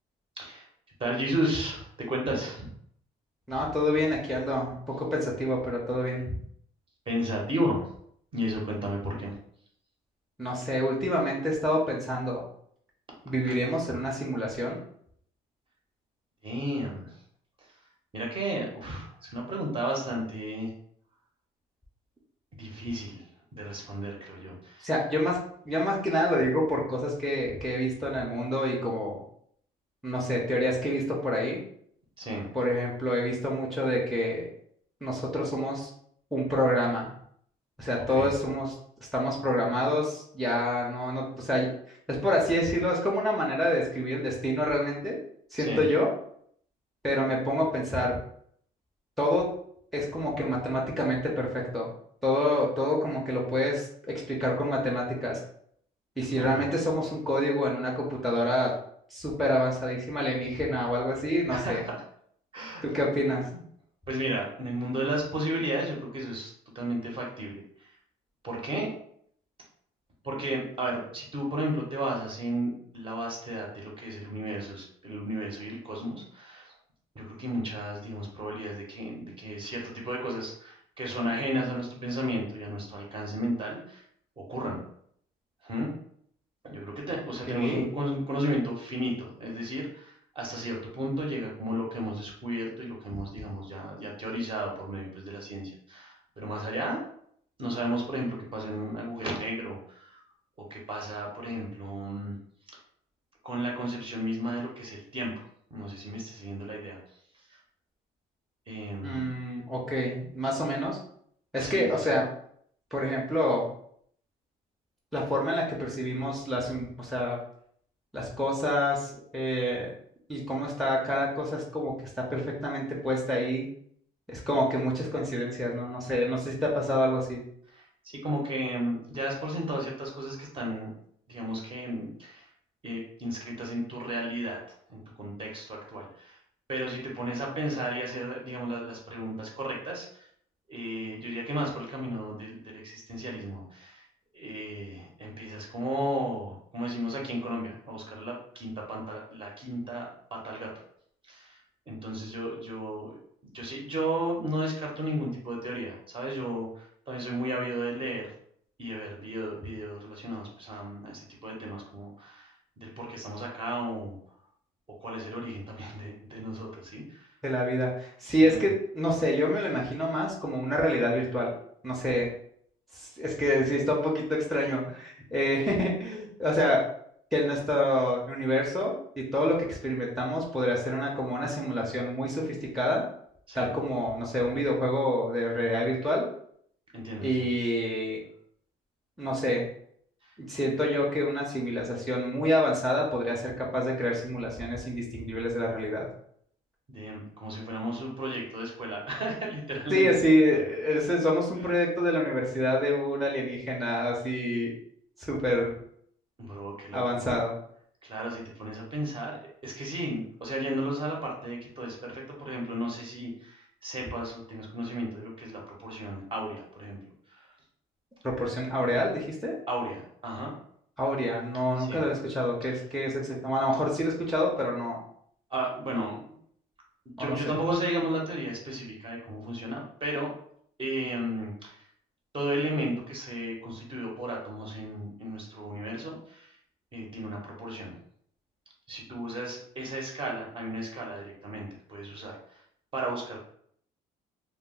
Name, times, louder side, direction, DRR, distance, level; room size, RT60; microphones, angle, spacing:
voice 1, 0.4-0.7 1.0-2.7 7.1-7.9 8.3-9.4 16.4-17.2 17.6-17.8 18.1-20.7 22.5-24.9 32.2-32.5 38.1-38.3 45.6-45.9 56.4-56.7 61.5-62.0 62.5-62.8 63.5-63.6 64.1-68.0 68.4-68.9 70.2-76.8 77.1-84.0 84.4-84.8 85.6-85.9 86.6-97.0 97.6-100.2 100.6-102.4 102.7-102.8 103.4-105.4 105.7-107.0 107.3-107.6 108.7-109.3 111.6-112.2 127.7-130.9 131.3-132.5 132.8-134.6 134.9-136.4 136.7-140.3 140.7-144.1 144.3-150.7 151.2-151.6 151.9-158.3 158.8-164.2 165.0-167.3 168.2-168.7 183.5-183.7 186.9-187.5 190.2-190.4 196.9-200.1 201.6-201.7 206.4-207.3 208.0-217.5 219.7-220.6 221.8-222.0 222.6-222.8 225.5-226.4 227.1-230.3 230.8-231.9 232.3-236.6 236.9-238.0 238.9-242.6 242.9-243.4, right 1 dB, 30° right, -1 dB, 0.8 m, -34 dB
voice 2, 3.5-6.4 10.4-12.4 13.3-14.8 24.8-25.4 25.7-29.2 30.0-31.6 32.5-34.4 35.0-35.9 36.3-37.1 37.8-38.7 39.1-41.7 42.1-45.2 45.5-46.1 47.0-48.2 49.2-49.4 49.9-51.9 52.2-53.9 54.3-55.4 56.2-58.7 59.1-61.8 62.8-63.5 87.5-87.9 109.0-111.0 111.5-112.3 112.9-113.7 115.1-117.4 118.1-119.9 120.3-123.7 124.3-127.4 167.4-171.5 171.8-172.3 172.9-176.8 177.3-178.9 179.3-183.0 183.5-186.2 187.2-188.2 189.2-189.7 190.4-196.1 199.9-204.7 205.2-205.7 206.9-207.6 218.2-219.5 221.0-225.0 227.2-227.4, equal, ahead, -4 dB, 0.6 m, -27 dB
2.2 x 2.0 x 3.7 m, 0.64 s
cardioid pair, 110°, 17 cm